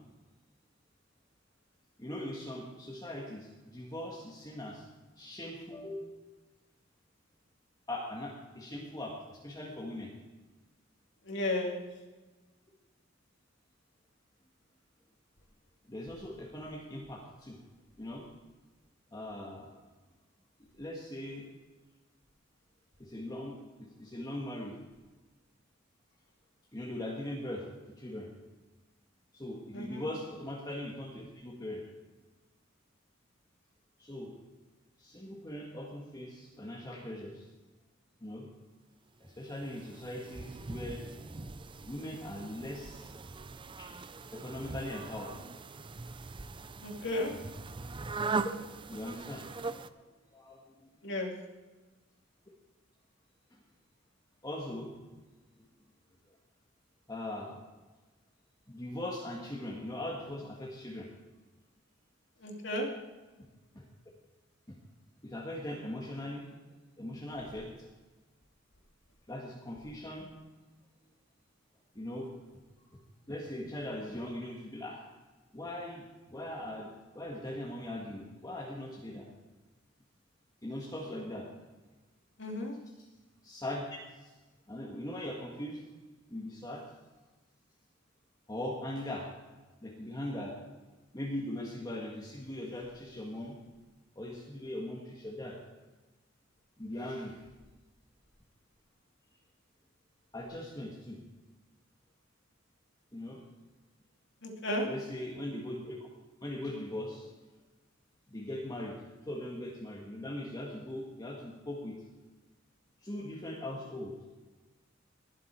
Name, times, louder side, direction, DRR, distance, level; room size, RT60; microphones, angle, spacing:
voice 1, 2.0-4.8 5.2-6.2 7.9-10.1 15.9-17.6 18.0-18.2 19.1-19.8 20.7-21.5 23.0-24.8 26.7-27.7 28.0-28.3 29.3-31.8 34.0-34.3 35.0-37.4 38.2-38.5 39.2-41.0 41.8-43.1 43.8-43.9 44.3-45.3 48.9-50.1 50.3-50.9 53.5-53.6 54.4-55.2 57.1-57.6 58.7-61.1 63.7-63.9 64.7-64.8 65.2-66.5 67.0-67.7 69.3-70.3 71.9-72.3 73.3-75.1 75.5-79.2 80.6-81.5 83.4-84.3 84.7-85.8 86.3-86.8 88.5-89.3 89.8-90.6 91.1-93.6 94.1-95.6 96.8-97.4 100.3-101.2 103.1-103.4 104.8-106.0 106.4-107.3 108.3-112.0 113.0-114.2, left 1 dB, 20° left, -3 dB, 1.7 m, -40 dB
voice 2, 11.2-11.7 29.7-30.0 46.8-47.3 51.0-51.3 62.4-62.9 82.4-82.8 104.4-104.9, left 1 dB, 65° left, 1 dB, 2.6 m, -33 dB
sound 1, 39.3-49.9, right 4 dB, 25° right, 0.5 m, -40 dB
20.0 x 7.5 x 4.6 m, 1.2 s
head